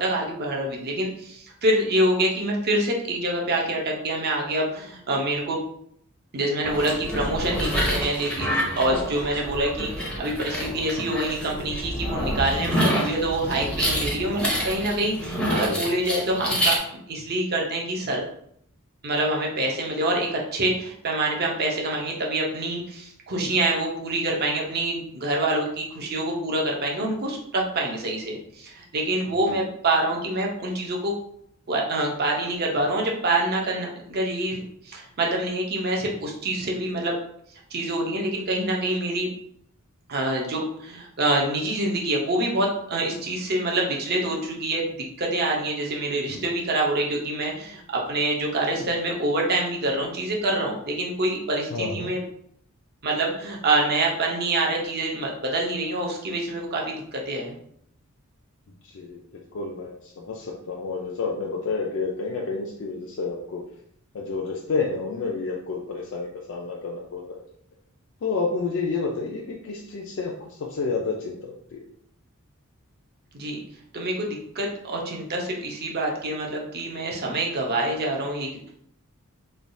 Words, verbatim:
तक आगे बढ़ रहा भी। लेकिन फिर ये हो गया कि मैं फिर से एक जगह पे आके अटक गया। मैं आगे अब अ, मेरे को जैसे मैंने बोला कि प्रमोशन नहीं मिल रहे हैं, लेकिन और जो मैंने बोला कि अभी परिस्थिति ऐसी हो गई है कंपनी की कि वो निकालने में लगी है, तो वो हाइक भी नहीं दे रही है। और कहीं न कहीं अगर बोले जाए तो हम का इसलिए ही करते हैं कि सर मतलब हमें पैसे मिले और एक अच्छे पैमाने पे हम पैसे कमाएँगे, तभी अपनी खुशियाँ हैं वो पूरी कर पाएँगे, अपनी घरवालों की खुशियों को पूरा कर पाएँगे, उनको स रख पाएँगे सही से। लेकिन वो मैं पा रहा हूँ कि मैं उन चीज़ों को प अ, पार ही नहीं कर पा रहा हूँ। जब पार ना करना का यही मतलब नहीं है कि मैं सिर्फ़ उस चीज़ से भी मतलब चीज़ें हो रही हैं, लेकिन कहीं न कहीं मेरी अ, जो अ, निजी ज़िंदगी है वो भी बहुत अ, इस चीज़ से मतलब विचलित हो चुकी है, दिक्कतें आ रही हैं। जैसे मेरे रिश्ते भी खराब हो रहे हैं, क्योंकि मैं अपने जो कार्यस्थल में ओवरटाइम भी कर रहा हूँ, चीज़ें कर रहा हूँ, लेकिन कोई हाँ, परिस्थिति हाँ। में मतलब अ, नयापन नहीं आ रहा है, चीज़ें म बदल नहीं रही हैं और उसकी वजह से मेरे को काफ़ी दिक्कतें हैं। जी, बिल्कुल, मैं समझ सकता हूँ और जैसा आपने बताया कि कहीं न कहीं इसकी वज़ह से आपको अ, जो रिश्ते हैं, उनमें भी आपको परेशानी का सामना करना पड़ रहा है। तो आप मुझे ये बताइए कि किस चीज़ से आपको सबसे ज़्यादा चिंता होती है? जी, तो मेरे को दिक्कत और चिंता सिर्फ़ इसी बात की है, मतलब कि मैं समय गँवाए जा रहा हूँ, एक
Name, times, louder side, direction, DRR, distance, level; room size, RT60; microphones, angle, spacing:
voice 1, 0.0-5.6 6.3-18.2 19.0-31.1 31.7-37.1 37.7-39.3 40.1-44.8 45.2-52.2 53.0-57.5 73.3-73.6 73.9-78.7, right 1 dB, 45° right, -1 dB, 0.6 m, -26 dB
sound 1, 6.6-16.8, equal, 5° left, 0.5 m, -27 dB
voice 2, 15.5-15.9 29.3-29.6 51.7-52.1 58.8-59.2 59.5-63.7 64.1-67.4 68.2-71.8, left 4 dB, 60° left, -1 dB, 0.4 m, -30 dB
3.3 x 2.2 x 2.6 m, 0.70 s
head